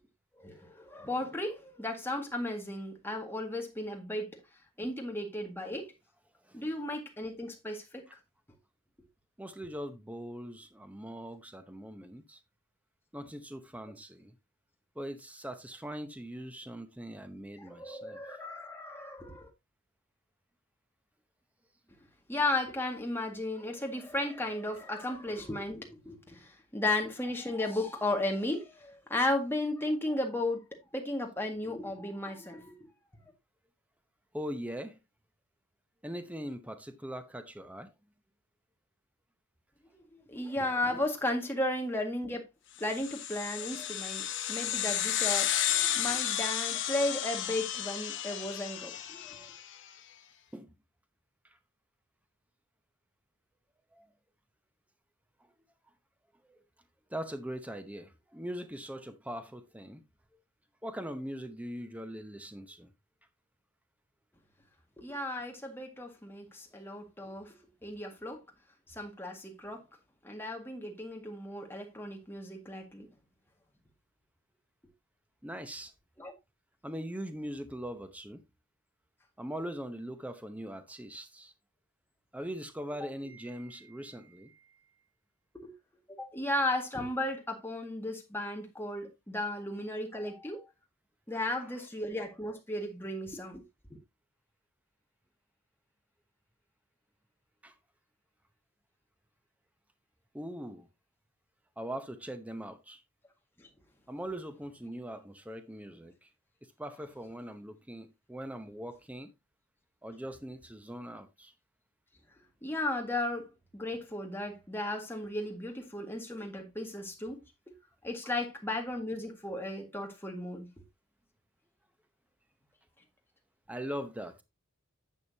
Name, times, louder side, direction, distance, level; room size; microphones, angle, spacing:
voice 1, 0.4-4.4 4.8-5.9 6.5-8.0 17.6-19.5 22.3-30.7 30.9-32.8 39.9-42.4 42.8-49.5 65.0-67.6 67.8-68.4 68.9-69.8 70.2-73.1 76.2-76.3 83.0-83.1 85.5-85.7 86.2-90.7 91.3-93.6 103.6-103.7 112.6-117.7 118.0-120.7, left 1 dB, 10° left, 1.9 m, -35 dB
voice 2, 9.4-12.4 13.1-14.3 15.0-18.2 34.3-35.0 36.0-37.9 50.5-50.7 51.4-51.6 53.9-54.1 56.5-56.6 57.1-60.0 60.8-62.9 75.4-75.9 76.8-78.4 79.4-81.5 82.3-84.7 91.3-91.8 97.6-97.7 100.3-100.9 101.8-103.0 104.1-106.3 106.6-109.3 110.0-111.5 123.7-124.4, equal, 5° right, 0.8 m, -41 dB
sound 1, 42.9-49.7, left 11 dB, 55° left, 1.0 m, -32 dB
11.0 x 7.3 x 2.8 m
head